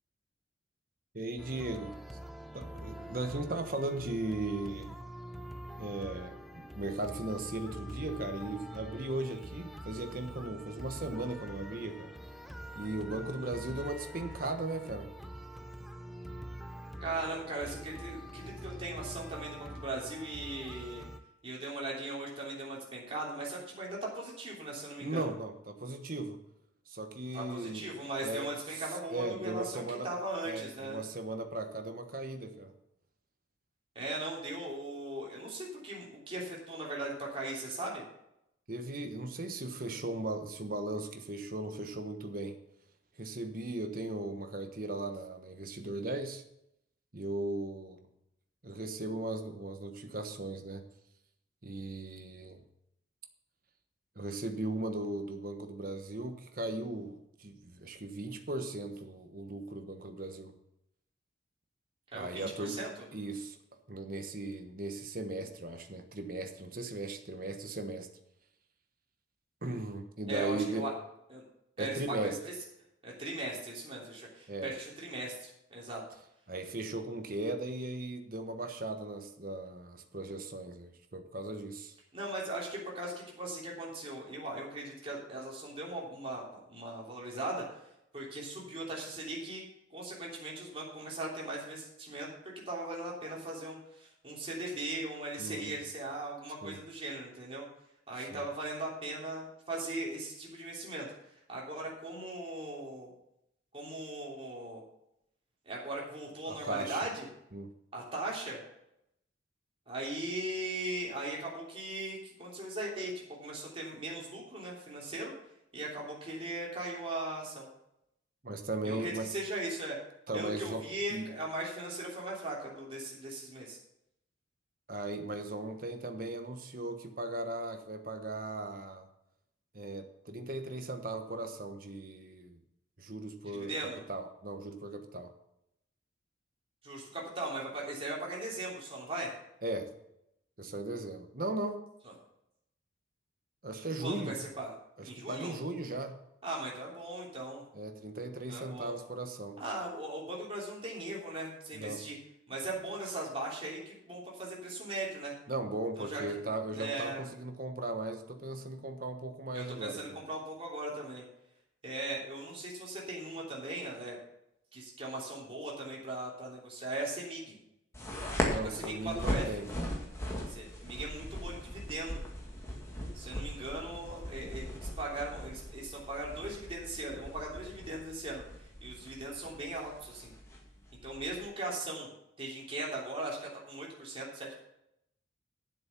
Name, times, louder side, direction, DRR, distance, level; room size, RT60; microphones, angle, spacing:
voice 1, 1.1-2.0 2.5-5.0 5.8-12.1 12.7-15.1 25.0-26.4 26.9-27.9 28.2-28.5 29.1-30.1 30.4-32.7 38.7-42.6 43.2-46.4 47.1-48.0 48.6-50.8 51.6-52.6 54.2-60.5 62.1-62.8 63.1-63.6 63.9-68.1 69.6-70.9 71.8-72.4 74.5-74.7 76.5-81.9 95.4-95.8 96.6-96.8 98.3-98.4 106.5-107.0 107.5-107.7 118.4-119.3 120.3-120.8 121.1-121.3 124.9-129.1 129.7-132.6 133.0-133.7 134.1-135.3 139.6-139.9 140.6-141.9 143.6-144.4 145.0-146.2 147.7-149.6 151.7-152.0 155.5-160.2 168.4-169.7, right 2 dB, 45° right, 7 dB, 1.2 m, -37 dB
sound 1, 1.4-21.2, equal, ahead, 0.7 m, -45 dB
voice 2, 17.0-21.0 21.4-25.3 27.3-31.0 33.9-38.0 62.1-63.1 70.3-70.9 71.3-71.4 71.8-72.5 73.0-76.0 82.1-87.8 88.1-89.6 89.9-92.3 92.7-97.7 98.1-103.1 103.7-104.8 105.6-107.3 107.9-108.6 109.9-115.3 115.7-117.7 118.8-120.0 120.3-123.8 133.4-134.0 136.8-139.3 142.0-142.1 144.0-144.7 145.0-145.6 146.4-147.6 148.5-148.9 149.6-152.2 152.5-155.3 156.0-156.2 156.7-157.3 159.5-161.2 161.8-164.2 164.7-167.5 168.4-169.5 170.5-172.2 173.1-180.3 181.0-182.1 182.4-184.6, right 2 dB, 30° right, -3 dB, 3.3 m, -39 dB
sound 2, 167.9-181.4, equal, 15° left, 1.9 m, -39 dB
10.0 x 7.6 x 6.0 m, 0.79 s
head